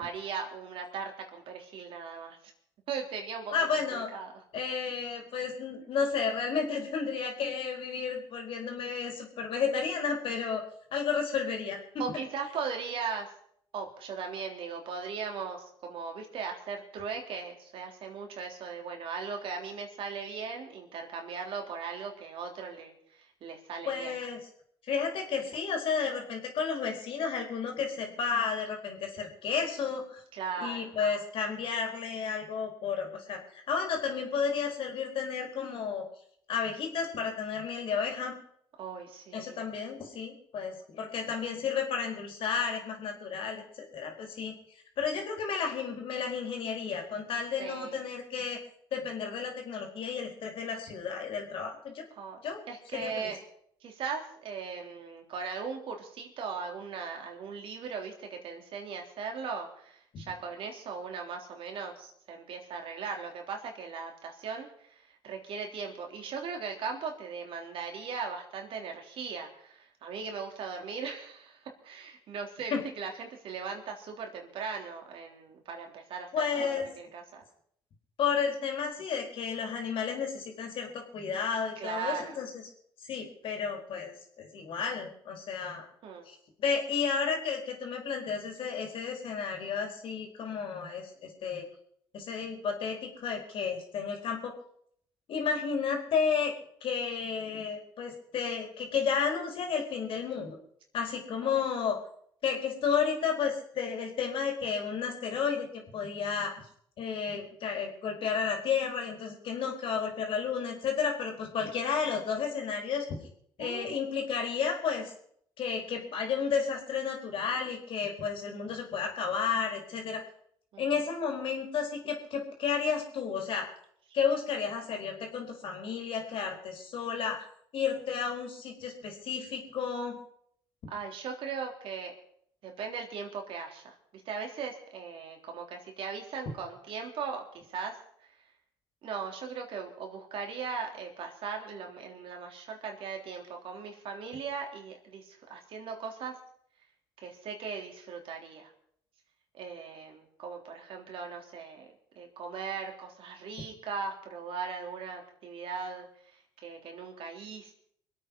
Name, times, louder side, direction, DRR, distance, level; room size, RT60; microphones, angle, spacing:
voice 1, 0.0-2.4 2.9-3.8 4.1-4.4 12.0-13.3 13.7-24.2 30.3-30.9 38.8-39.7 47.6-48.1 52.2-53.4 53.8-77.4 81.8-82.4 86.0-86.3 101.4-101.6 113.6-114.0 120.7-120.8 130.9-132.1 132.6-138.0 139.0-146.4 147.2-148.7 149.5-156.1 156.3-157.7, right 5 dB, 70° right, 2 dB, 3.6 m, -39 dB
voice 2, 3.5-4.1 4.5-10.6 10.9-11.8 23.9-24.4 24.8-30.2 30.6-36.0 36.5-38.4 39.3-44.5 45.0-48.6 48.9-52.1 52.4-52.6 52.9-53.3 72.7-72.8 76.3-76.9 78.2-82.5 83.0-85.9 86.2-91.6 92.1-94.5 95.3-96.5 96.8-100.6 100.9-102.0 102.4-106.6 107.0-113.3 113.6-115.1 115.6-120.2 120.8-123.7 124.1-127.5 127.7-130.2, left 6 dB, 65° left, 2 dB, 4.3 m, -32 dB
24.5 x 8.5 x 5.5 m, 0.67 s
supercardioid pair, 75°, 10 cm